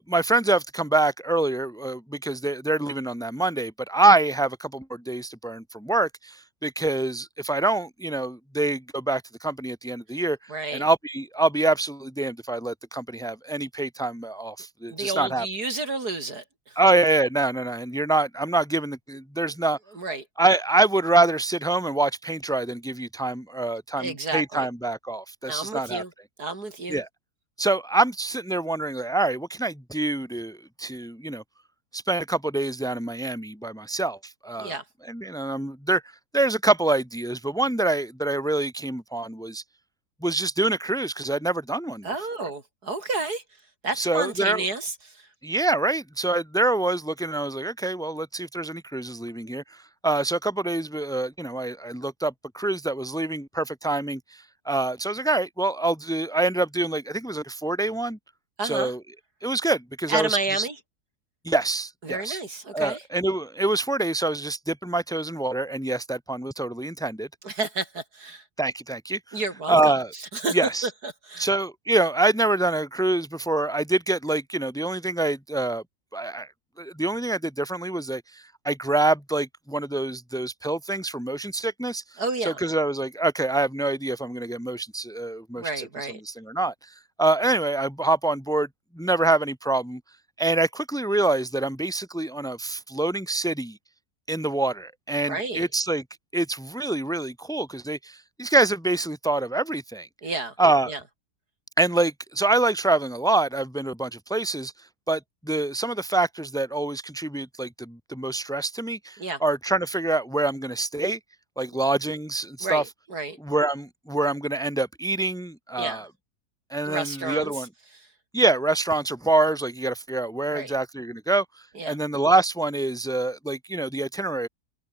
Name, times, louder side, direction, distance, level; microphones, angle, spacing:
voice 1, 0.1-10.4 10.7-15.5 16.8-19.8 20.4-26.0 26.9-27.1 27.6-31.4 31.9-34.8 35.1-36.0 36.3-39.6 40.2-42.1 44.0-44.6 45.4-49.8 50.0-54.2 54.7-58.2 58.6-59.0 59.4-60.7 61.4-62.4 62.7-67.3 68.6-69.4 69.7-70.1 70.5-70.9 71.4-75.8 76.1-76.5 76.8-82.0 82.4-85.9 86.2-86.7 87.2-88.7 88.9-90.0 90.4-93.8 94.3-96.0 96.3-100.1 100.6-100.9 101.8-104.7 105.1-111.2 111.6-112.8 113.4-116.1 116.7-117.7 118.3-121.4 121.9-124.5, right 2 dB, ahead, 2.1 m, -25 dB
voice 2, 10.5-10.8 14.9-16.8 19.9-20.2 24.0-24.7 25.4-26.1 26.4-27.0 34.6-34.8 42.0-43.4 43.8-45.3 58.6-58.9 60.1-60.8 62.0-63.0 67.4-68.4 69.3-71.5 82.2-82.6 85.6-86.2 95.2-95.7 100.2-100.5 100.9-101.0 109.2-109.4 112.6-113.4 115.8-116.0 116.8-117.7 117.9-118.1 120.5-120.7 121.7-122.0, right 3 dB, 80° right, 4.9 m, -31 dB
omnidirectional pair, 1.6 m